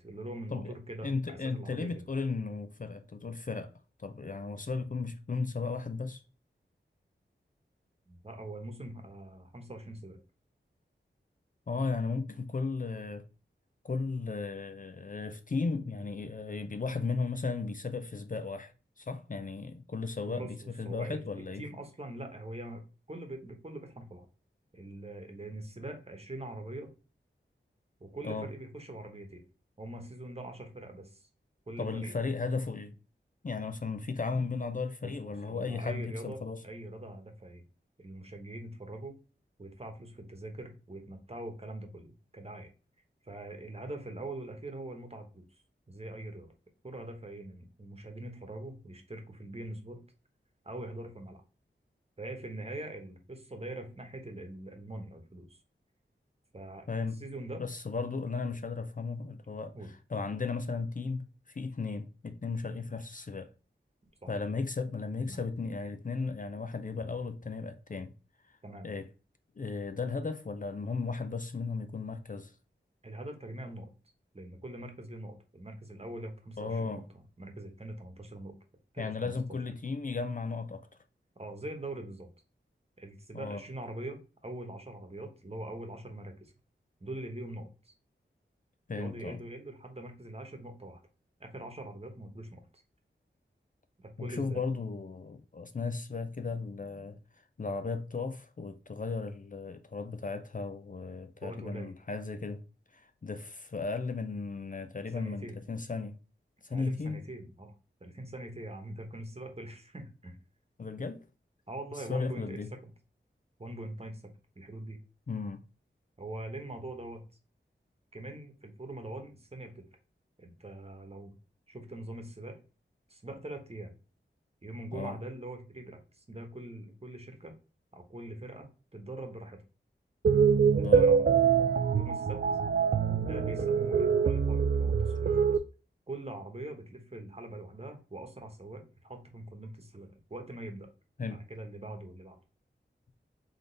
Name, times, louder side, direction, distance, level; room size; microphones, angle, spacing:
voice 1, 0.0-2.0 8.1-10.2 20.3-21.2 21.6-22.8 23.1-24.3 24.7-26.9 28.0-29.4 29.8-31.2 31.7-32.1 35.0-35.1 35.5-37.6 38.0-39.2 39.6-42.7 43.2-45.4 45.9-46.5 46.8-50.0 50.6-51.4 52.2-55.6 56.5-56.9 57.2-57.6 59.7-59.9 64.2-64.3 65.2-65.4 68.6-68.9 73.0-73.9 74.3-77.0 77.4-78.5 78.9-79.3 81.4-82.3 83.0-86.5 87.0-87.9 88.9-91.0 91.4-92.8 94.0-94.6 101.4-101.9 105.1-105.6 106.7-107.7 108.0-110.4 111.7-112.9 113.6-115.0 116.2-117.2 118.1-119.8 120.4-121.4 121.7-122.6 123.1-123.9 124.6-127.5 127.9-129.6 130.8-131.4 132.0-132.4 133.2-135.4 136.1-140.9 141.2-142.4, right 1 dB, 30° right, 1.1 m, -43 dB
voice 2, 1.0-3.7 4.0-6.2 11.7-13.3 13.8-18.7 19.0-21.6 28.2-28.5 31.8-33.0 33.4-36.6 56.9-57.2 57.6-61.3 61.5-63.5 64.3-68.1 68.8-69.1 69.6-72.5 76.6-77.1 79.0-80.9 83.3-83.6 88.9-89.4 94.2-97.2 97.6-102.6 102.9-106.2 106.6-107.2 110.8-111.2 112.1-112.7 115.3-115.6 124.9-125.2 130.8-131.1 141.2-141.5, left 4 dB, 40° left, 0.5 m, -35 dB
sound 1, 130.2-135.6, right 6 dB, 55° right, 0.4 m, -25 dB
3.8 x 3.4 x 3.9 m
wide cardioid pair, 65°, 20 cm